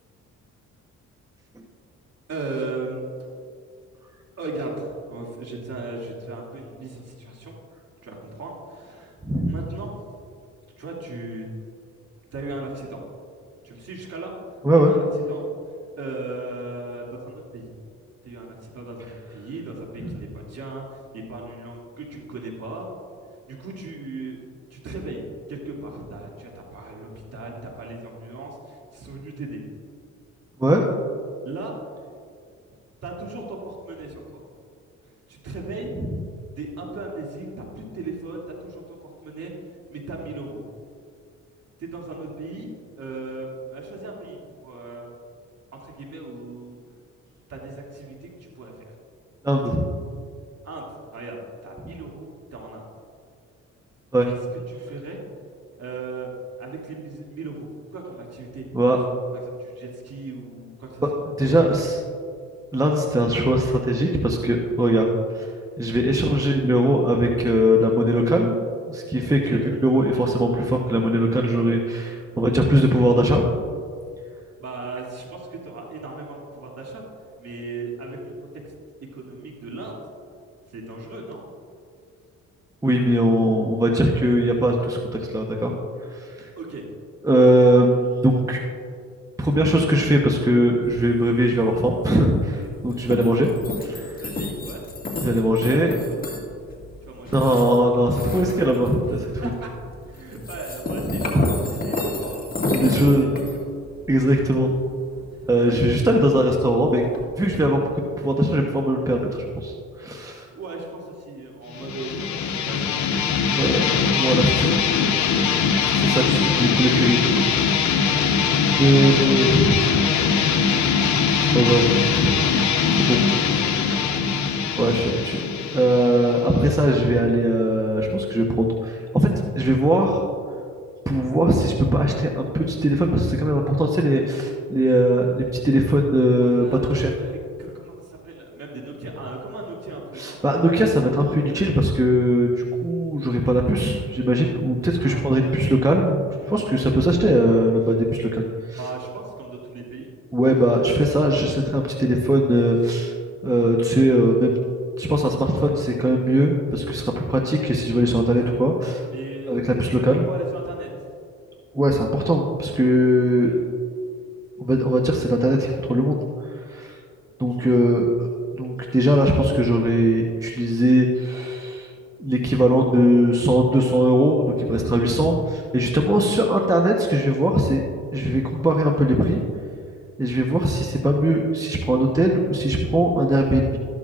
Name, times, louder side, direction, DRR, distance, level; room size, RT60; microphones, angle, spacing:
voice 1, 2.3-3.0 4.4-7.5 8.0-9.2 9.5-9.9 10.8-11.5 12.3-13.0 13.6-14.3 14.8-15.5 16.0-17.7 18.2-22.9 23.5-24.4 24.7-25.2 25.5-29.6 31.4-31.8 33.0-34.4 35.3-35.9 36.6-39.5 39.9-40.6 41.8-42.7 42.9-45.1 45.8-46.8 47.5-48.9 50.6-52.8 54.2-54.4 54.7-55.2 55.8-56.3 56.6-61.2 66.1-66.4 69.4-69.7 72.2-72.5 74.6-77.0 77.4-78.3 78.6-78.7 79.1-80.0 80.7-81.4 86.6-86.9 93.0-93.3 94.2-94.8 95.6-95.8 96.1-96.2 97.0-97.6 99.4-103.0 105.7-106.3 110.5-114.0 114.7-115.2 118.2-119.3 119.6-120.6 123.9-124.4 136.4-140.4 145.0-145.6 148.8-150.1 158.1-158.6 159.1-160.9 163.4-163.6, right 3 dB, 55° right, -2 dB, 2.5 m, -36 dB
voice 2, 49.4-49.9 54.1-54.3 58.7-59.0 61.0-61.1 61.4-62.0 62.7-65.1 65.8-68.5 68.9-73.4 82.8-85.7 86.4-86.5 87.2-88.6 89.4-93.5 93.8-94.2 95.2-95.9 97.3-99.3 101.1-101.4 102.6-103.3 104.1-104.7 105.5-107.0 107.4-107.8 108.2-110.5 113.6-114.7 115.9-117.5 118.1-118.2 118.7-119.9 121.5-122.4 122.9-123.2 123.4-124.0 124.8-125.4 125.7-129.3 129.6-130.2 131.1-137.1 140.2-148.8 150.3-153.1 153.4-154.5 155.0-159.0 159.5-160.2 161.7-163.6 164.6-166.2 166.7-167.0 167.4-168.3 168.5-171.9 172.2-177.8 178.1-179.4 180.2-183.8, equal, 10° right, 1 dB, 1.0 m, -20 dB
sound 1, 90.8-107.2, left 2 dB, 30° left, 2.0 m, -32 dB
sound 2, 111.8-127.2, left 6 dB, 70° left, 0.9 m, -21 dB
13.0 x 11.5 x 2.5 m, 2.2 s
cardioid pair, 90°, 30 cm